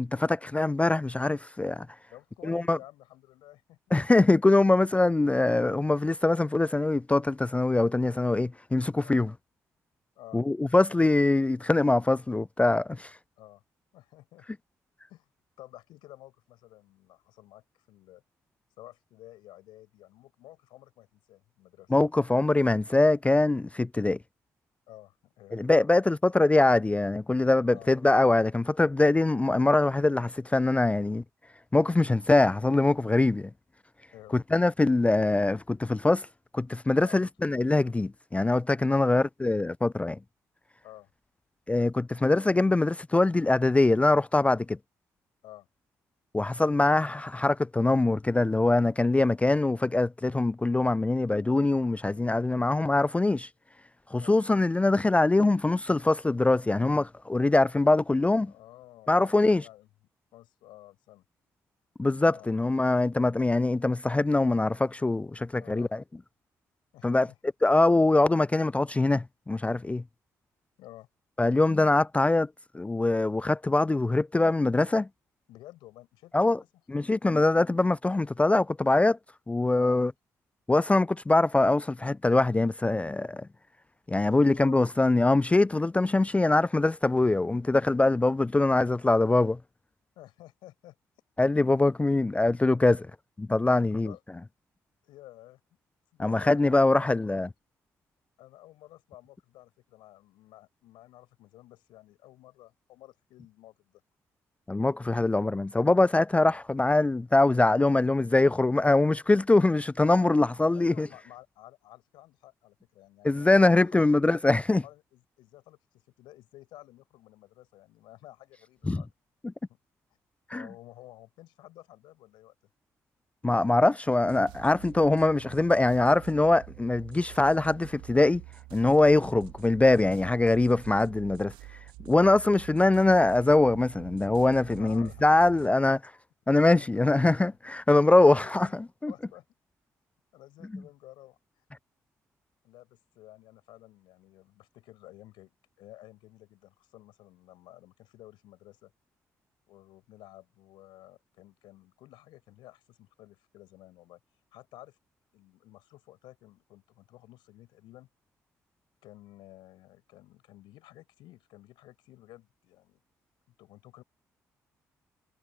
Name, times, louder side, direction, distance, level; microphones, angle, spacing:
voice 1, 0.0-1.9 2.5-2.8 3.9-9.3 10.3-13.1 21.9-24.2 25.5-31.2 31.7-33.5 34.3-36.3 36.5-40.2 41.7-44.8 46.3-53.5 54.1-58.5 59.1-59.6 62.0-66.0 67.0-67.3 67.6-70.0 71.4-72.5 72.7-75.1 76.3-76.6 76.9-79.2 79.5-80.1 80.7-83.5 84.1-89.6 91.4-93.0 93.4-94.1 96.2-97.5 104.7-111.1 113.2-114.8 118.9-119.0 120.5-120.6 123.4-128.4 128.7-131.5 132.0-136.0 136.5-138.7 139.0-139.1, left 2 dB, 15° left, 0.3 m, -23 dB
voice 2, 2.1-3.8 9.0-9.2 10.2-10.4 13.4-13.6 13.9-14.5 15.1-15.3 15.6-18.2 18.8-21.9 24.9-25.7 27.7-27.9 31.8-32.2 34.1-34.4 37.0-37.2 38.9-39.1 40.8-41.1 45.4-45.7 54.2-54.4 58.5-59.9 60.3-61.2 62.3-62.5 65.6-65.9 66.9-67.4 70.8-71.1 75.5-76.7 79.7-80.0 84.1-84.8 88.6-88.7 90.2-91.0 91.9-92.0 92.9-93.0 93.7-94.2 95.0-95.6 96.1-97.2 98.4-104.0 110.1-110.4 110.7-114.1 114.7-119.1 119.7-119.8 120.5-122.6 132.7-132.9 134.8-135.7 136.8-137.2 138.2-138.8 139.1-139.5 140.3-141.7 142.6-148.9 149.7-154.2 154.5-155.0 155.3-158.1 159.0-163.0 163.6-164.0, left 16 dB, 75° left, 5.3 m, -52 dB
sound 1, 124.2-135.7, right 19 dB, 75° right, 1.0 m, -47 dB
hypercardioid pair, 45°, 8 cm